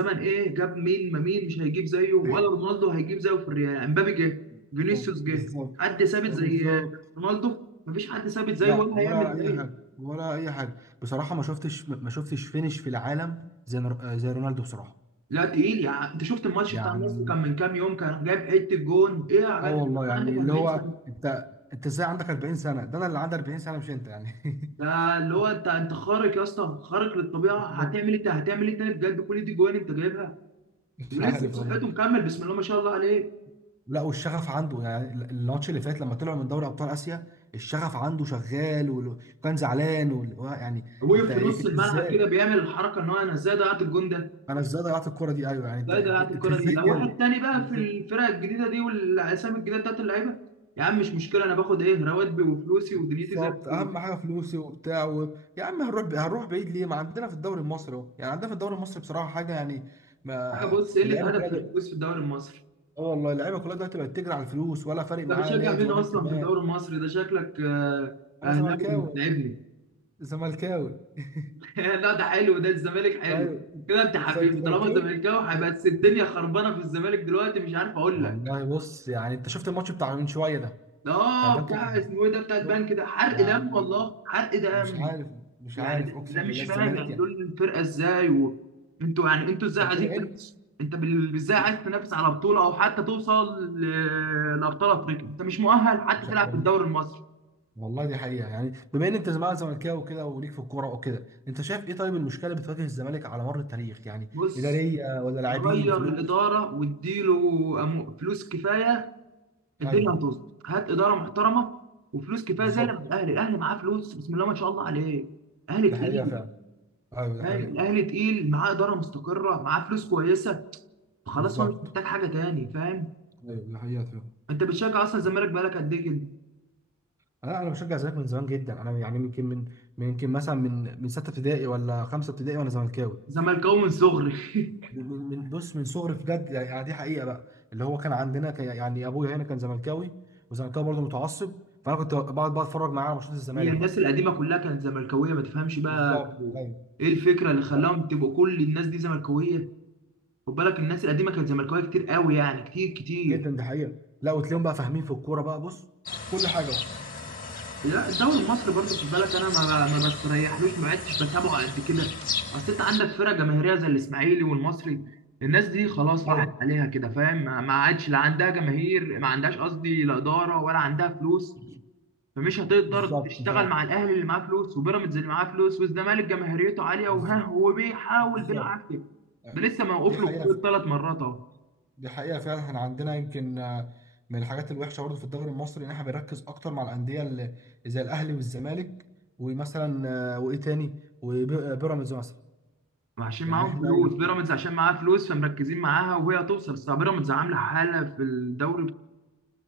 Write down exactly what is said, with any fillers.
زمن ايه جاب مين ما مين مش هيجيب زيه، ولا رونالدو هيجيب زيه في الريال. امبابي جه، فينيسيوس جه، بالظبط حد ثابت زي بالظبط رونالدو؟ مفيش حد ثابت زيه لا، ولا ولا هيعمل اي زيه. حاجه ولا اي حاجه بصراحه. ما شفتش ما شفتش فينش في العالم زي نر- زي رونالدو بصراحه. لا تقيل يعني. انت شفت الماتش بتاع مصر كان يعني من كام يوم، كان جايب حته جون ايه يا اه جدع؟ والله، انت عندك يعني اللي اربعين هو سنه. انت انت ازاي عندك أربعين سنه؟ ده انا اللي عندي أربعين سنه مش انت يعني. ده اللي هو انت انت خارق يا اسطى، خارق للطبيعه. بالظبط. هتعمل انت هتعمل ايه تاني بجد؟ كل دي جوان انت جايبها، مش ولسه عارف والله. بصحته مكمل، بسم الله ما شاء الله عليه. لا، والشغف عنده يعني الماتش اللي فات لما طلعوا من دوري ابطال اسيا، الشغف عنده شغال وال- وكان زعلان وال- هو يعني انت وقف في نص انت الملعب كده ازاي؟ بيعمل الحركه ان هو انا ازاي ضيعت الجون ده؟ انا ازاي ضيعت الكرة دي؟ ايوه يعني انت ازاي انت, ضيعت انت الكره دي؟ ازاي لو واحد كده؟ تاني بقى في ازاي؟ الفرق الجديده دي والاسامي الجديده بتاعت اللعيبه، يا عم مش مشكله، انا باخد ايه رواتبي وفلوسي ودنيتي زي بالظبط، الفل. اهم حاجه فلوسي وبتاع و... يا عم هنروح هنروح بعيد ليه؟ ما عندنا في الدوري المصري اهو، يعني عندنا في الدوري المصري بصراحه حاجه يعني حاجه ما بص، قله اللعيبه ادب في كلها. الفلوس في الدوري المصري. اه والله اللعيبه كلها دلوقتي بقت تجري على الفلوس، ولا فارق انت معاها بتشجع نادي مين ولا اصلا في الدوري انتماء. المصري ده؟ شكلك آه، انا اهلاوي زملكاوي. وبتلعبني. زملكاوي. لا ده حلو، ده الزمالك حلو ايوه. كده. انت ز- حبيبي طالما زملكاوي. زملكاوي هيبقى بس الدنيا خربانه في الزمالك دلوقتي، مش عارف اقول لك. والله بص، يعني انت شفت الماتش بتاع من شويه ده بتاع اه البنك بتاع الاهلي؟ اسمه ايه ده بتاع البنك ده؟ حرق دم يعني والله، حرق مش دم. عارف مش يعني عارف ده, ده اقسم بالله مش فاهم الزمالك يعني يعني. دول الفرقه ازاي و... انتوا يعني انتوا ازاي طب عايزين انت تنافسوا؟ انت بال- ازاي عايز تنافس على بطوله او حتى توصل ل- لابطال افريقيا؟ انت مش مؤهل حتى مش تلعب في الدوري المصري. والله دي حقيقة، يعني بما ان انت زمان زملكاوي وكده وليك في الكورة وكده، انت شايف ايه طيب المشكلة اللي بتواجه الزمالك على مر التاريخ؟ يعني بص، إدارية ولا لاعبين غير فلوس؟ الاداره واديله أمو- فلوس كفايه، الدنيا ايوه هتظبط. هات اداره محترمه وفلوس كفايه زي لما بالظبط. الاهلي، الاهلي معاه فلوس بسم الله ما شاء الله عليه. اهلي ده حقيقة تقيل. فعلا. ايوه ده فاهم؟ حقيقة. الاهلي تقيل، معاه اداره مستقره، معاه فلوس كويسه، خلاص هو مش بالظبط. محتاج حاجه تاني. فاهم؟ ايوه ده حقيقة فعلا. انت بتشجع اصلا الزمالك بقالك قد ايه كده؟ انا انا بشجع الزمالك من زمان جدا، انا يعني يمكن من من يمكن مثلا من من ستة ابتدائي ولا خمسة ابتدائي وانا زملكاوي. زملكاوي من صغري. من من- بص من صغري بجد، يعني دي حقيقه بقى. اللي هو كان عندنا كان يعني ابويا هنا كان زملكاوي، وزملكاوي برضه متعصب، فانا كنت بقعد بقى اتفرج معاه على ماتشات هي الزمالك بقى. الناس القديمه كلها كانت زملكاويه، ما تفهمش بقى بالظبط ايوه. ايه الفكره اللي خلاهم تبقوا كل الناس دي زملكاويه. خد بالك الناس القديمه كانت زملكاويه كتير قوي، يعني كتير كتير. جدا دي حقيقه. لا وتلاقيهم بقى فاهمين في الكوره بقى، بص كل حاجه بقى. لا الدوري المصري برضه خد بالك انا ما ما بستريحلوش، ما عدتش بتابعه قد كده. اصل انت عندك فرق جماهيريه زي الاسماعيلي والمصري، الناس دي خلاص راحت ايوه عليها كده. فاهم؟ ما ما عادش لا عندها جماهير، ما عندهاش قصدي لا اداره ولا عندها فلوس، فمش هتقدر بالظبط تشتغل فعلا. مع الاهلي اللي معاه فلوس وبيراميدز اللي معاه فلوس والزمالك جماهيريته عاليه وها بالظبط هو بيحاول بالظبط. بالعافيه. ده لسه موقوف دي له حقيقه. الكوره ثلاث مرات اهو. دي حقيقه فعلا. احنا عندنا يمكن آه، من الحاجات الوحشه برضه في الدوري المصري ان احنا بنركز اكتر مع الانديه اللي زي الاهلي والزمالك، ومثلا آه، وايه تاني، وبيراميدز مثلا. عشان يعني معاهم احنا فلوس بيراميدز، عشان معاها فلوس فمركزين معاها وهي توصل. بس بيراميدز عامله حاله في الدوري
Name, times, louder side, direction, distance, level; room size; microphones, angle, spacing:
voice 1, 0.0-4.4 4.7-6.8 7.2-9.6 15.3-19.8 20.1-20.9 24.8-30.3 31.1-33.3 41.0-44.3 45.9-50.4 50.8-53.9 60.5-62.5 65.3-69.6 71.6-73.5 73.9-78.4 81.0-85.1 85.8-88.6 89.0-90.3 90.8-97.1 104.3-104.6 105.5-109.1 109.8-111.8 112.1-115.3 115.7-116.3 117.4-120.7 121.3-123.1 124.5-126.3 133.3-134.8 143.5-146.5 147.0-149.7 150.5-153.4 157.8-162.2 162.5-165.1 165.4-171.5 172.4-173.1 173.5-179.0 179.5-181.4 193.2-198.9, right 4 dB, 75° right, 0.7 m, -25 dB
voice 2, 4.9-5.7 6.3-6.9 8.6-9.7 10.0-14.9 16.7-17.4 19.6-24.7 27.7-27.9 31.0-31.9 33.9-42.2 44.5-47.1 47.5-47.9 53.1-59.9 60.2-60.8 61.0-61.7 63.0-66.5 68.4-69.3 70.2-71.5 73.3-73.9 74.1-75.1 75.5-75.7 78.2-80.8 81.4-82.0 82.6-82.8 83.3-84.0 84.7-87.2 89.8-90.4 91.6-91.7 96.3-96.7 97.8-106.3 109.8-110.1 112.6-113.0 115.9-116.5 117.1-117.7 121.3-121.8 123.4-124.3 127.4-133.2 135.0-137.4 137.7-140.2 140.5-143.9 145.9-146.8 147.7-147.9 153.3-155.8 156.3-156.9 166.3-166.5 172.9-173.7 177.1-177.4 178.3-178.7 179.4-179.6 180.1-180.5 182.0-183.9 184.3-187.6 187.8-189.0 189.4-191.0 191.2-192.3 193.4-194.3, right 1 dB, 15° right, 0.6 m, -31 dB
sound 1, 156.1-163.0, left 5 dB, 40° left, 1.8 m, -33 dB
29.5 x 13.0 x 7.1 m
head